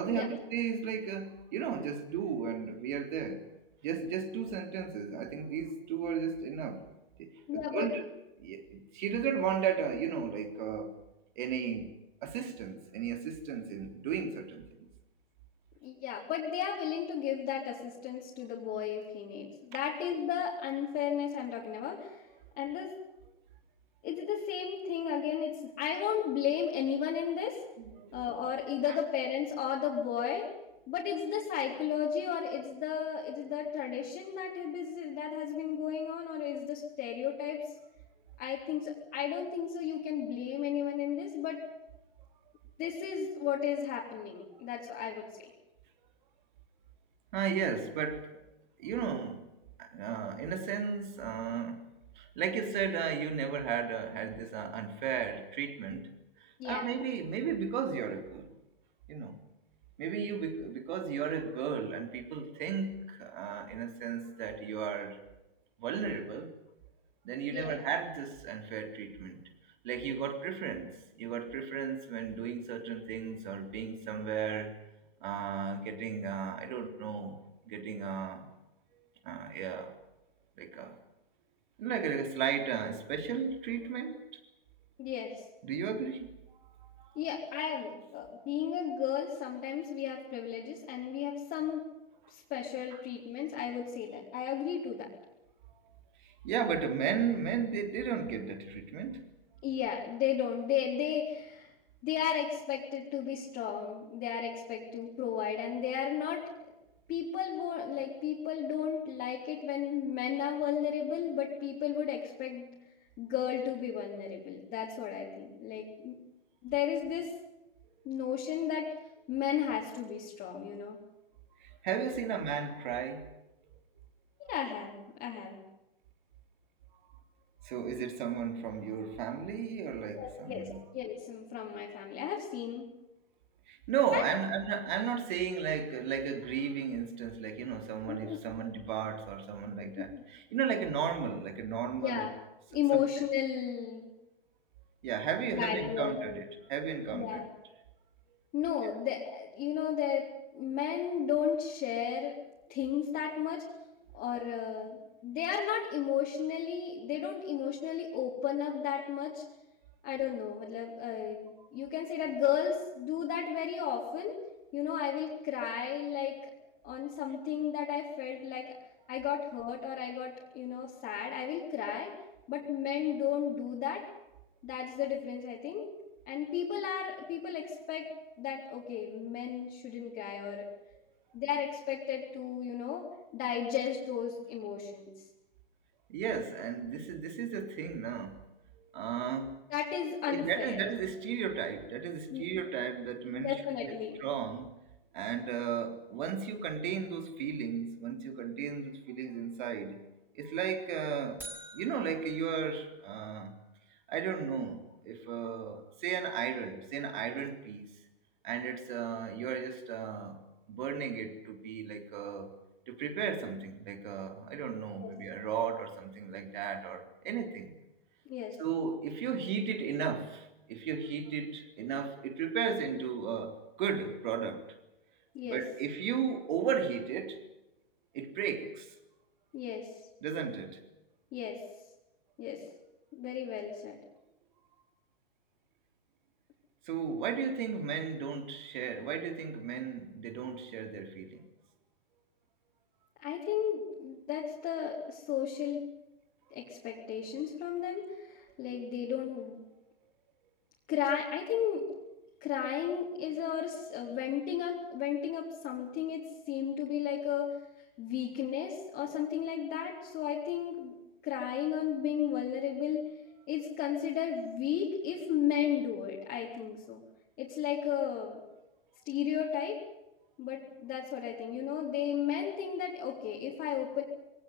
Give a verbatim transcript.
All they have to say is like, uh, you know, just do, and we are there. Just, just two sentences. I think these two are just enough. Yeah, but Don't- yeah, she doesn't want that, uh, you know, like uh, any assistance, any assistance in doing certain things. yeah, but they are willing to give that assistance to the boy if he needs. That is the unfairness I'm talking about. And this, it's the same thing again. It's I won't blame anyone in this, uh, or either the parents or the boy. But it's the psychology, or it's the it's the tradition that is that has been going on, or is the stereotypes. I think so. I don't think so. You can blame anyone in this, but this is what is happening. That's what I would say. Ah, yes, but you know, uh, in a sense, uh, like you said, uh, you never had uh, had this uh, unfair treatment. Uh, Yeah. maybe, maybe because you're a girl, you know, maybe you bec- because you're a girl and people think, uh, in a sense, that you are vulnerable. Then you never Yes. had this unfair treatment. Like you got preference. You got preference when doing certain things or being somewhere, uh, getting, uh, I don't know, getting, uh, uh, yeah, like a, like a slight uh, special treatment. Yes. Do you agree? Yeah, I am. Uh, being a girl, sometimes we have privileges and we have some special treatments. I would say that. I agree to that. Yeah, but men, men, they, they don't get that treatment. Yeah, they don't. They they they are expected to be strong. They are expected to provide, and they are not. People won't like people don't like it when men are vulnerable, but people would expect girl to be vulnerable. That's what I think. Like there is this notion that men has to be strong. You know. Have you seen a man cry? Yeah, I have. I have. So is it someone from your family or like Yes, someone? yes, from my family. I have seen. No, I'm I'm not, I'm not saying like like a grieving instance, like you know, someone if someone departs or someone like that. You know, like a normal, like a normal. Yeah, s- Something. emotional Yeah. Have you have you encountered background. it? Have you encountered Yeah. it? No, the, you know that men don't share things that much, or uh, they are not emotionally. They don't emotionally open up that much. I don't know. matlab, Uh, you can say that girls do that very often. You know, I will cry like on something that I felt like I got hurt or I got you know sad. I will cry, but men don't do that. That's the difference, I think. And people are people expect that okay, men shouldn't cry, or they are expected to you know digest those emotions. Yes, and this is this is the thing now. Uh, That is See, that is unfair. that is a stereotype. That is a stereotype that men should be Definitely. strong, and uh, once you contain those feelings, once you contain those feelings inside, it's like uh, you know, like you are. Uh, I don't know if uh, say an iron, say an iron piece, and it's uh, you are just uh, burning it to be like uh, to prepare something like uh, I don't know, maybe Yes. a rod or something like that or anything. Yes. So if you heat it enough, if you heat it enough, it prepares into a good product. But Yes. if you overheat it, it breaks, Yes. doesn't it? Yes. Yes. Very well said. So why do you think men don't share? Why do you think men they don't share their feelings? I think that's the social expectations from them. Like they don't cry. I think crying is, or s- uh, venting up venting up something, it seemed to be like a weakness or something like that. So I think crying on being vulnerable is considered weak if men do it. I think so. It's like a stereotype, but that's what I think. You know, they men think that okay, if I open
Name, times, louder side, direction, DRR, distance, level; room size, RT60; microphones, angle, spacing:
voice 1, 0.0-3.5 3.8-6.8 7.2-8.0 8.4-11.0 11.4-11.9 12.2-14.7 27.8-28.3 28.9-29.0 47.3-48.2 48.8-49.5 49.8-51.9 52.2-56.1 56.4-58.5 59.1-59.4 60.0-65.2 65.8-66.5 67.2-69.4 69.8-70.9 71.2-74.7 75.2-77.4 77.7-78.5 79.2-79.9 80.6-81.0 81.8-84.2 85.6-86.3 86.6-87.1 96.2-99.3 121.6-123.3 127.6-130.8 133.7-142.3 145.0-146.4 146.7-147.4 186.1-188.4 188.8-189.5 190.3-194.7 195.1-200.0 200.3-201.5 201.7-203.6 204.1-207.9 208.4-210.4 210.7-212.5 212.9-217.8 218.6-224.6 225.4-227.4 228.1-228.9 230.2-230.8 236.9-241.4, right 7 dB, 50° right, 7 dB, 3.8 m, -35 dB
voice 2, 7.5-7.9 15.8-22.2 22.6-22.9 24.0-27.6 28.1-30.5 30.9-37.7 38.4-41.6 42.8-45.5 56.6-56.9 67.5-67.8 85.0-85.4 87.1-91.9 92.3-95.1 99.6-101.7 102.0-106.5 107.1-112.7 113.2-116.2 116.6-117.3 118.0-118.9 119.3-121.0 124.5-125.6 130.1-130.7 130.9-132.9 134.1-134.2 138.1-138.4 140.0-140.1 142.0-142.3 142.7-144.1 145.5-146.4 147.1-147.5 148.5-152.4 152.7-153.7 154.1-155.0 155.2-159.4 160.0-164.4 164.7-166.5 166.8-168.7 169.1-172.1 172.5-174.0 174.6-175.9 176.3-178.1 178.4-180.7 181.3-183.1 183.3-185.1 189.7-190.8 192.3-192.4 193.3-194.2 215.0-215.1 218.3-218.5 225.3-225.6 229.5-230.0 231.3-231.6 232.4-232.7 233.1-234.0 243.2-245.8 246.5-249.6 250.9-251.9 252.4-257.6 258.0-261.0 261.2-263.1 263.5-267.0 267.4-268.4 269.1-269.8 270.4-274.0, left 9 dB, 30° left, -4 dB, 4.2 m, -34 dB
sound 1, 201.4-203.5, right 1 dB, 5° right, 5.7 m, -49 dB
22.0 x 18.0 x 9.6 m, 0.94 s
hypercardioid pair, 120°, 30 cm